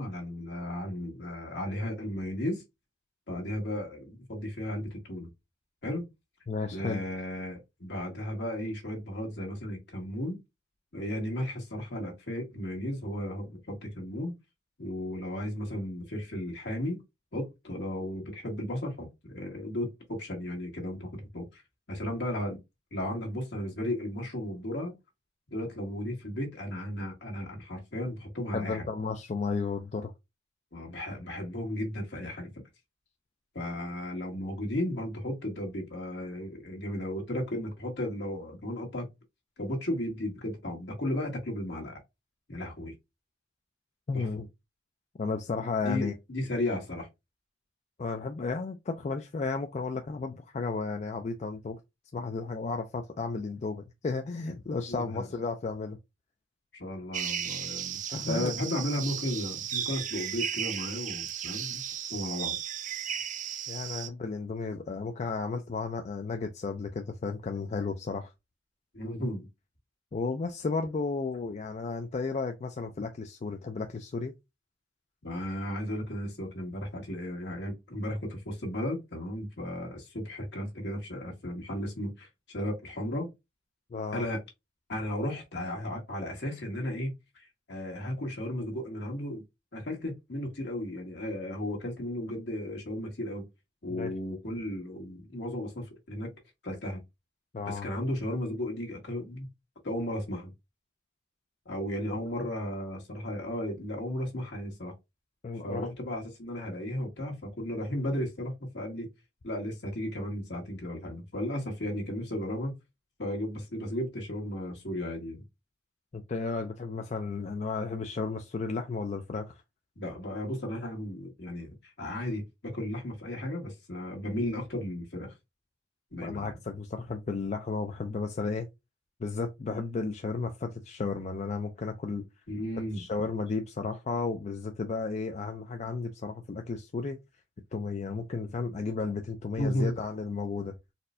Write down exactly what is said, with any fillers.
على ال على ال عليها المايونيز، بعدها بقى بفضي فيها علبة التونة. حلو. ماشي حلو. آه بعدها بقى ايه شوية بهارات زي مثلا الكمون، يعني ملح الصراحة لا كفاية. المايونيز هو بتحط كمون، ولو عايز مثلا فلفل حامي حط، لو بتحب البصل حط. آه، دوت اوبشن يعني كده انت ممكن تحطهم. يا سلام بقى لو لو عندك، بص انا بالنسبة لي المشروم والذرة دولت لو موجودين في البيت، انا انا انا انا حرفيا بحطهم على بحب اي انت حاجة. المشروم ايوه والذرة. آه، بح- بحبهم جدا في اي حاجة في الاكل. فلو موجودين برضه حط، ده بيبقى جامد أوي. قلت لك إنك تحط، لو لو أنا قطعت كابوتشو بيدي بجد طعم. ده كله بقى تاكله بالمعلقة، يا لهوي تحفة. مم. انا بصراحة دي يعني دي سريعة الصراحة. انا بحب يعني الطبخ ماليش فيها، يعني ممكن اقول لك انا بطبخ حاجة يعني عبيطة، انت ممكن تسمعها دي حاجة، بعرف أعرف اعمل اندومي. لو الشعب المصري ما بيعرف يعمله. شاء الله والله يعني. لا، أنا بحب أعملها. ممكن ممكن أسلق بيض كده معاه وفاهم نحطهم على بعض. يعني انا بحب الاندومي، يبقى ممكن عملت معاه ناجتس قبل كده فاهم، كان حلو بصراحة. وبس برضو يعني انت ايه رأيك مثلا في الاكل السوري؟ بتحب الاكل السوري؟ أنا عايز أقول لك أنا لسه واكل امبارح أكل إيه يعني. امبارح كنت في وسط البلد تمام، فالصبح أكلت كده في شقة في محل اسمه شارع الحمراء. اه. انا انا رحت ع- على اساس ان انا ايه، آه هاكل شاورما سجق من عنده. اكلت منه كتير قوي يعني. آه هو اكلت منه بجد شاورما كتير قوي، ماشي. وكل معظم الاصناف هناك اكلتها. بس كان اه. عنده شاورما سجق دي أك- كنت اول مره اسمعها، او يعني اول مره صراحه. اه لا، اول مره اسمعها يعني صراحه. اه. فروحت بقى على اساس ان انا هلاقيها وبتاع، فكنا رايحين بدري الصراحه. فقال لي لا لسه هتيجي كمان ساعتين كده ولا حاجه. فللاسف يعني كان نفسي اجربها. فجبت بس بس جبت شاورما سوري عادي يعني. انت ايه رأيك، بتحب مثلا انواع، بتحب الشاورما السوري اللحمة ولا الفراخ؟ لا بقى، بص انا حاجة- يعني عادي باكل اللحمه في اي حاجه، بس آه، بميل اكتر للفراخ انا دايما يعني. عكسك بصراحة، بحب اللحمة، وبحب مثلا ايه، بالذات بحب الشاورما في فتة الشاورما، اللي انا ممكن اكل فتة امم الشاورما دي بصراحة. وبالذات بقى ايه، اهم حاجة عندي بصراحة في الاكل السوري التومية. أنا ممكن فاهم اجيب علبتين تومية زيادة عن الموجودة.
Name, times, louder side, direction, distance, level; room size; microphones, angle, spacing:
voice 1, 0.0-2.6 3.3-5.3 5.8-6.0 6.7-10.4 10.9-14.3 14.8-17.0 17.3-21.6 21.9-22.6 22.9-24.9 25.5-28.9 30.7-32.5 33.5-39.1 39.6-42.0 42.5-42.9 44.1-44.3 45.8-47.1 54.9-55.3 56.7-58.0 58.3-61.8 62.1-62.6 68.9-69.5 75.2-82.3 82.5-83.3 84.1-84.4 84.9-89.4 89.7-93.5 93.8-96.3 96.6-97.0 97.7-99.5 99.8-100.5 101.6-104.9 105.6-109.1 109.4-112.7 113.2-115.4 120.0-125.3 126.1-126.5 132.5-133.0 139.6-139.9, left 1 dB, 70° left, 1.4 m, -34 dB
voice 2, 6.5-7.0 28.5-30.1 44.1-44.5 45.2-46.1 48.0-51.8 52.1-56.0 58.1-58.5 63.7-68.3 70.1-74.3 83.9-84.3 93.9-94.1 97.5-97.9 105.4-105.9 116.1-119.6 126.2-128.7 129.2-132.2 133.0-137.2 137.7-140.7, left 4 dB, 40° left, 0.4 m, -33 dB
sound 1, 57.1-64.1, right 9 dB, 45° right, 0.4 m, -35 dB
4.2 x 2.1 x 2.5 m
head